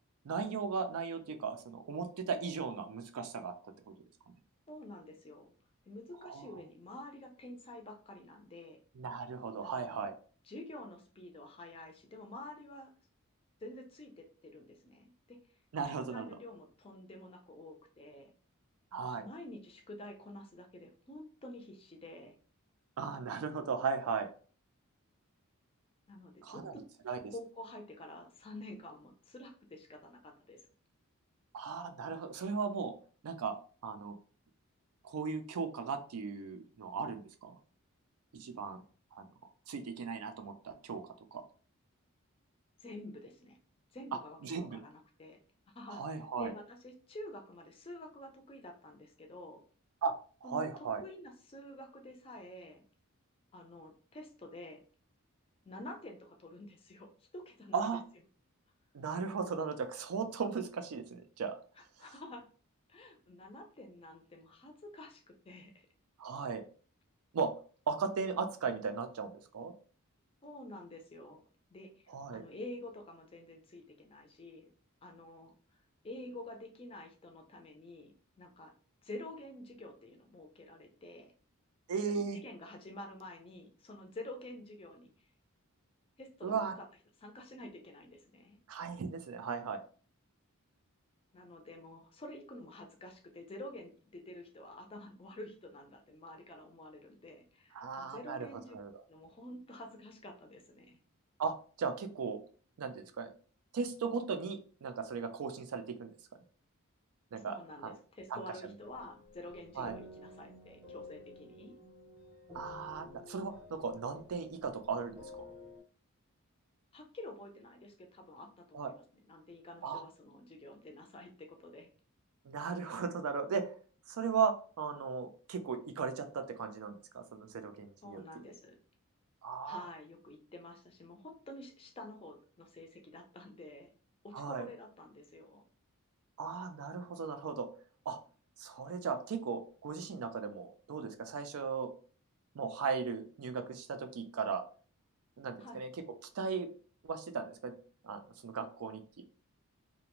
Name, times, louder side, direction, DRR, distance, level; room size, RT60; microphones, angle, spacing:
voice 1, 0.2-3.5 3.9-4.0 6.2-6.5 9.0-10.2 15.7-16.3 18.9-19.3 23.0-24.3 26.4-27.3 31.5-32.9 33.2-33.5 33.8-34.2 35.0-37.6 38.3-38.8 39.1-39.3 39.7-41.0 41.3-41.4 44.4-44.8 45.9-46.5 50.0-50.1 50.4-51.0 57.7-58.0 58.9-61.6 66.2-66.6 67.3-67.5 67.9-69.7 72.1-72.4 81.9-82.4 86.4-86.7 88.7-89.8 97.7-98.9 101.4-102.4 102.8-103.3 103.7-106.1 107.3-107.9 108.3-108.4 109.8-110.0 112.5-115.5 118.7-118.9 119.8-120.0 122.4-123.7 124.1-128.2 129.4-129.9 134.3-134.7 136.4-137.7 138.1-138.2 138.6-141.9 142.5-144.6 145.4-145.9 146.3-146.7 147.0-147.7 148.0-149.2, right 5 dB, 75° right, 8 dB, 0.4 m, -37 dB
voice 2, 4.7-5.5 5.8-8.8 9.6-10.0 10.4-12.9 13.6-15.6 16.0-18.3 18.9-22.4 26.1-26.8 27.3-30.7 42.8-43.6 43.9-45.4 45.7-49.6 50.4-52.8 53.5-54.8 55.7-57.9 62.0-62.4 62.9-65.9 70.4-71.4 71.7-74.7 75.0-75.5 76.0-78.7 79.0-81.3 82.1-85.3 86.2-86.9 87.2-88.6 91.3-98.7 99.1-101.0 107.4-111.7 116.9-121.9 128.0-128.8 129.7-133.9 134.2-135.6 145.6-145.8, left 1 dB, 25° left, 3 dB, 0.4 m, -49 dB
sound 1, 108.8-115.8, left 2 dB, 10° right, 0.8 m, -52 dB
2.4 x 2.1 x 2.9 m, 0.41 s
head